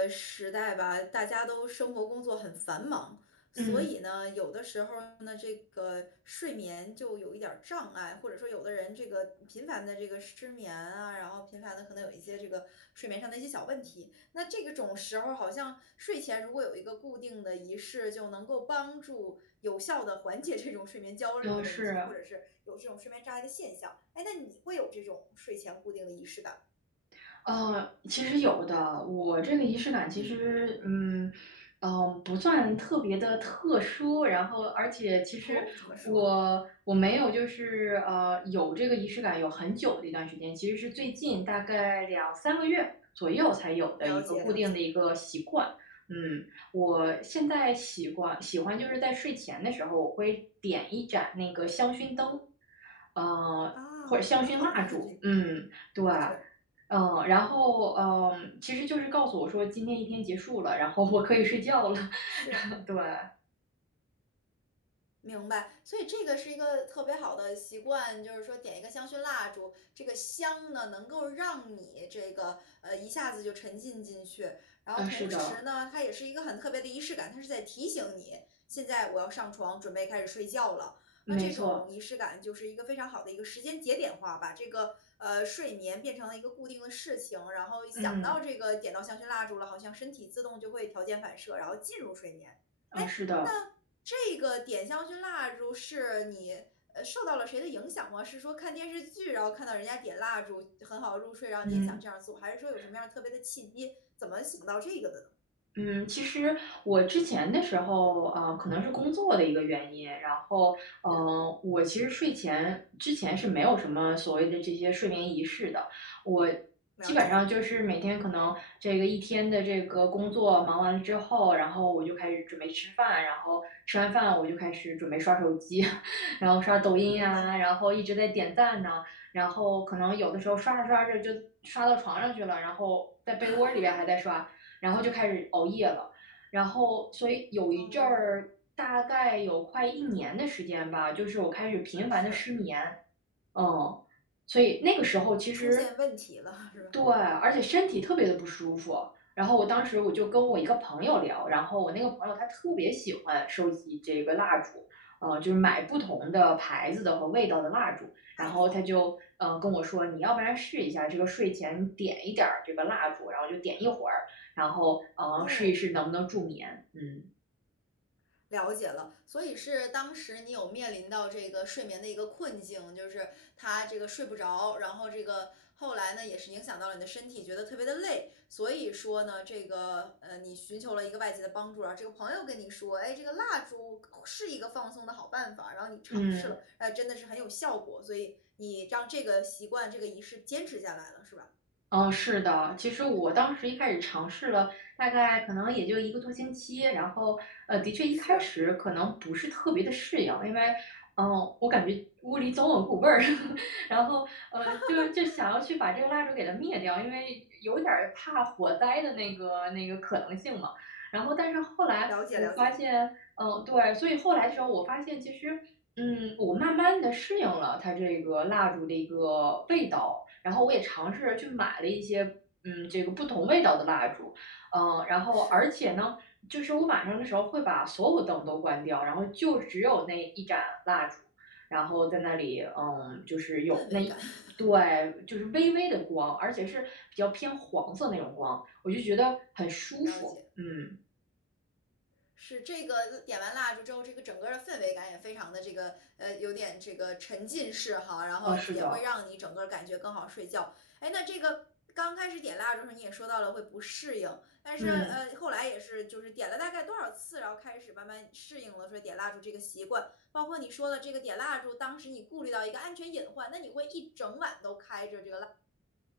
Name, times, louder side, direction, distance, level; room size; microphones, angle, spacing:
voice 1, 0.0-3.2 3.7-19.4 19.6-22.4 22.7-26.6 30.1-30.4 35.5-36.3 44.0-44.8 53.7-55.2 56.3-56.4 62.3-62.6 65.2-78.4 78.7-80.9 81.3-84.9 85.2-92.5 93.0-93.1 93.4-93.7 94.1-96.6 96.9-103.9 104.2-105.2 111.1-111.2 117.0-117.3 127.1-127.5 133.4-134.0 137.8-138.4 142.3-142.4 145.5-146.9 158.4-158.8 165.4-165.7 168.5-188.3 188.6-191.5 193.1-193.2 198.2-198.4 204.6-205.4 212.1-212.7 225.4-225.6 233.7-234.7 240.0-240.4 242.4-251.6 252.0-254.4 254.6-265.4, left 3 dB, 80° left, 0.7 m, -37 dB
voice 2, 3.6-3.9 21.4-22.1 27.2-35.6 36.0-36.6 36.9-42.9 43.2-52.4 52.8-53.7 54.0-56.3 56.9-63.3 75.0-75.6 81.3-81.8 87.9-88.3 92.9-93.5 101.6-102.0 105.7-116.6 117.0-138.4 138.8-142.9 143.5-143.9 144.5-145.8 146.9-149.1 149.4-167.2 186.1-186.5 191.9-212.1 212.4-213.1 213.4-215.5 216.0-222.3 222.6-226.1 226.5-231.1 231.5-234.3 234.6-238.6 238.8-240.3 240.6-240.9 248.4-249.0 254.8-255.1, right 2 dB, 50° right, 1.2 m, -29 dB
6.8 x 2.5 x 2.7 m
head